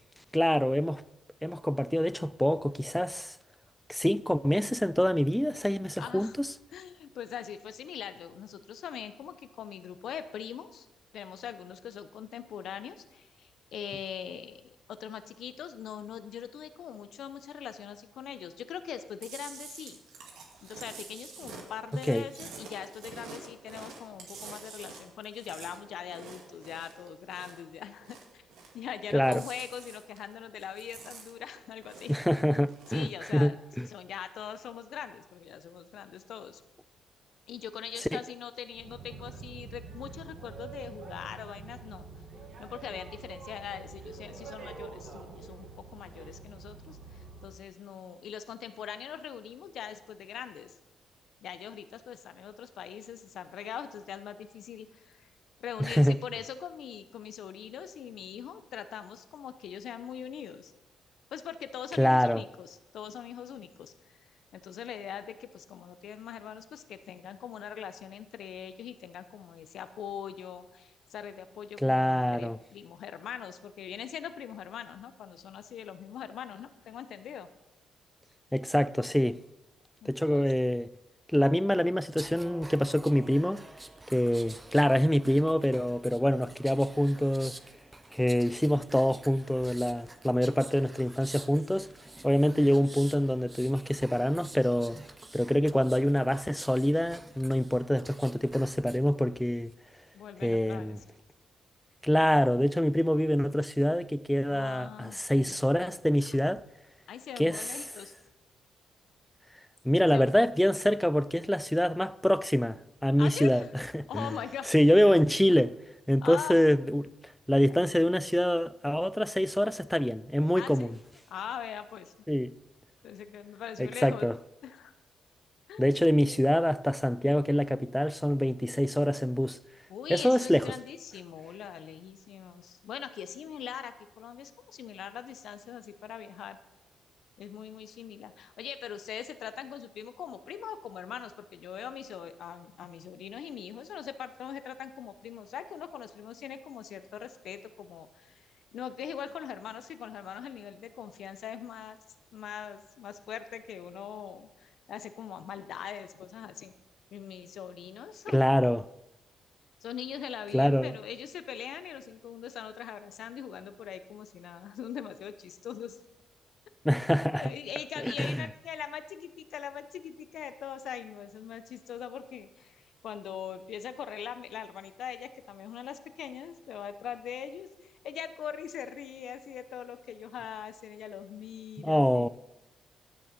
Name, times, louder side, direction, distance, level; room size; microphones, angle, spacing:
voice 1, 0.3-1.0 1.4-3.3 3.9-6.5 22.1-22.2 29.1-29.4 32.1-33.9 38.1-38.2 55.8-56.2 62.0-62.4 71.8-72.6 78.5-79.4 80.1-80.9 81.3-83.6 84.1-87.6 88.1-91.9 92.2-95.0 95.3-99.7 100.4-101.0 102.0-106.6 107.4-107.6 109.8-114.3 114.7-115.8 116.1-117.1 117.5-121.0 122.3-122.5 123.8-124.4 125.8-129.6 130.1-130.7 158.3-158.8 160.5-160.9 166.8-167.5 168.0-168.4 181.8-182.3, equal, 5° left, 0.4 m, -26 dB
voice 2, 6.0-6.4 6.7-10.9 11.1-20.0 20.6-28.4 28.7-32.2 32.9-33.6 33.9-36.6 37.5-42.1 42.6-50.8 51.4-55.3 55.6-60.7 61.3-64.2 64.5-77.5 80.0-80.5 100.1-101.0 104.5-105.6 106.2-106.4 107.1-108.1 110.1-110.3 113.2-113.7 114.1-114.7 115.5-115.6 116.2-116.6 117.7-117.8 120.6-120.9 121.3-122.3 123.0-124.3 124.6-124.9 125.7-126.3 129.9-136.6 137.4-152.0 152.3-156.7 157.1-158.4 159.8-166.0 167.4-182.3, left 8 dB, 70° left, 0.8 m, -42 dB
Chewing mastication, 19.2-27.7 28.0-28.9 29.2-30.3 30.6-32.3 32.6-33.1, right 5 dB, 85° right, 2.1 m, -47 dB
Boat Water vehicle, 38.7-47.5, right 4 dB, 60° right, 2.0 m, -46 dB
sound 1, 82.1-99.1 99.5-99.7, right 2 dB, 15° right, 0.7 m, -49 dB
12.0 x 6.7 x 5.9 m
cardioid pair, 90°, 0 cm